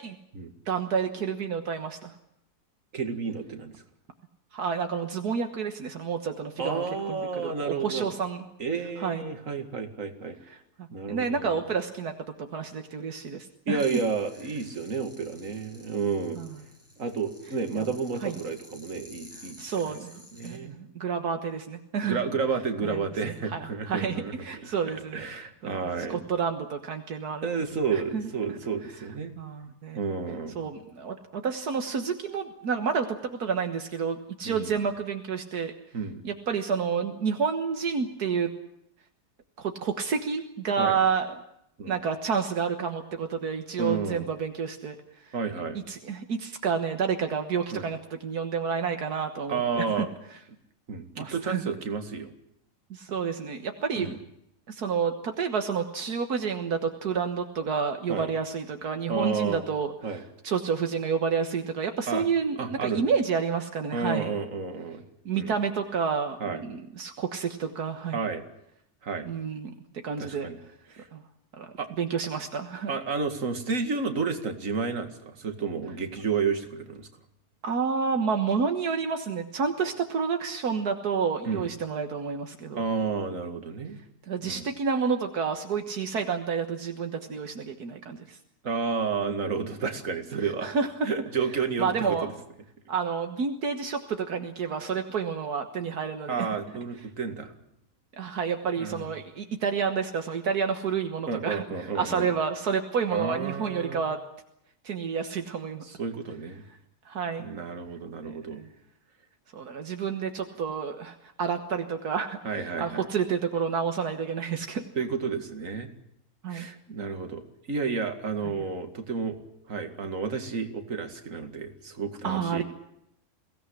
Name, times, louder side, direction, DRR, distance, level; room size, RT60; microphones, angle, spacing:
voice 1, 0.7-2.1 4.5-8.5 9.0-9.2 10.8-12.1 12.4-13.8 16.4-16.5 17.8-17.9 18.2-18.3 19.6-22.2 22.8-23.0 23.2-25.3 25.6-25.8 26.1-27.5 27.9-28.6 29.4-30.0 30.6-35.7 36.2-38.5 39.6-41.4 41.9-45.0 45.3-45.4 45.9-50.1 51.2-51.6 52.9-54.2 54.7-64.3 65.3-68.2 69.3-69.7 70.0-70.5 71.1-71.2 71.6-71.7 72.0-72.9 77.6-82.8 84.3-88.4 90.6-91.1 91.8-92.3 92.9-96.5 98.2-104.2 104.8-105.8 107.1-107.5 108.2-108.7 109.5-114.8 116.4-116.7 122.2-122.6, right 6 dB, 75° right, 6 dB, 1.9 m, -29 dB
voice 2, 2.9-3.7 6.6-8.1 8.6-10.4 10.9-11.6 13.7-16.4 17.0-20.0 20.3-20.8 22.0-24.3 25.1-26.2 27.4-29.3 30.0-30.6 34.4-34.8 35.9-36.2 40.8-41.0 41.8-41.9 43.8-44.3 45.3-45.8 47.7-47.8 49.5-50.1 50.9-52.3 54.0-54.1 58.1-58.3 59.1-59.7 60.0-60.2 62.1-62.3 62.6-63.0 63.9-65.0 65.4-65.6 66.4-66.6 68.1-68.4 69.0-69.3 70.2-70.6 70.9-71.1 71.8-71.9 72.9-77.1 81.5-81.7 82.8-84.0 84.4-84.7 88.6-90.7 91.0-92.3 96.3-97.5 98.8-99.1 101.3-102.3 103.1-104.0 105.8-106.6 107.4-108.6 112.4-113.1 115.0-115.9 116.5-117.4 117.7-119.4 119.7-122.6, right 5 dB, 55° right, 6 dB, 2.5 m, -31 dB
sound 1, 13.8-20.6, left 1 dB, 10° right, 6.6 m, -51 dB
23.0 x 17.5 x 10.0 m, 0.77 s
omnidirectional pair, 1.6 m